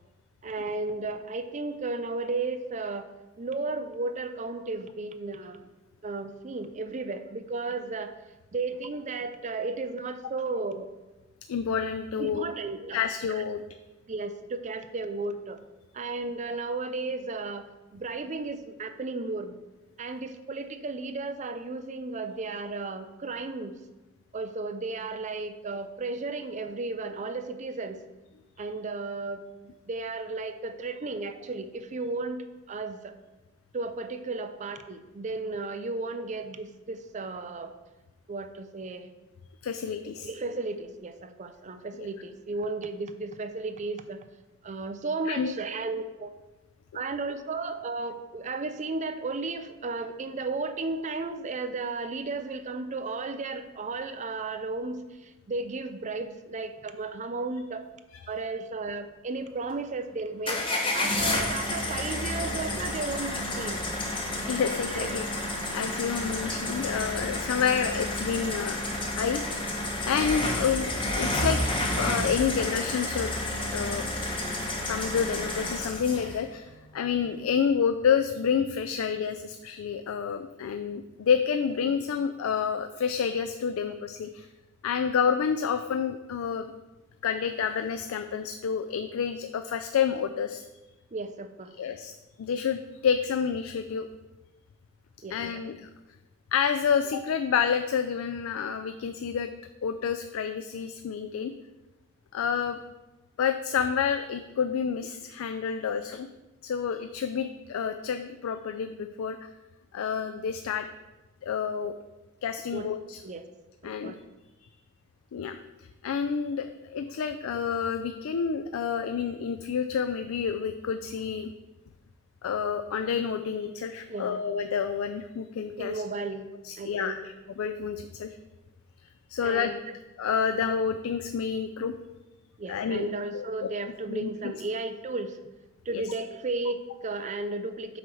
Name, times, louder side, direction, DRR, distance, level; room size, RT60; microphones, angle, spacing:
voice 1, 0.4-3.1 3.4-5.7 6.0-8.1 8.5-10.9 12.2-13.0 13.3-13.4 14.1-15.6 15.9-19.6 20.0-23.8 24.3-28.0 28.6-29.4 29.9-33.2 33.7-37.7 38.3-39.1 40.2-44.2 44.6-46.3 46.9-57.9 58.3-60.6 60.9-63.8 64.9-65.1 91.1-91.7 95.2-95.6 112.7-112.9 113.2-113.5 113.8-114.2 124.1-124.4 125.8-127.3 129.4-129.9 132.6-135.4 135.9-138.0, right 3 dB, 35° right, 9 dB, 0.5 m, -34 dB
voice 2, 11.5-12.4 12.9-13.6 39.6-40.3 45.3-45.5 64.5-65.3 65.7-68.8 69.1-69.4 70.1-71.6 72.0-73.4 73.7-74.1 74.9-84.5 84.8-86.7 87.2-90.7 91.8-94.1 95.3-95.9 96.5-99.5 99.8-101.5 102.3-102.8 103.4-106.3 106.6-109.5 109.9-110.9 111.4-111.9 112.4-113.2 113.8-114.1 115.3-115.6 116.0-121.5 122.4-126.0 126.6-128.4 129.3-129.7 130.2-132.0 132.7-133.0 133.3-133.7 134.1-134.3 135.9-136.0, left 7 dB, 90° left, 8 dB, 0.4 m, -29 dB
sound 1, 60.5-76.4, left 1 dB, 25° left, 1.2 m, -30 dB
7.9 x 3.1 x 6.1 m, 1.1 s
head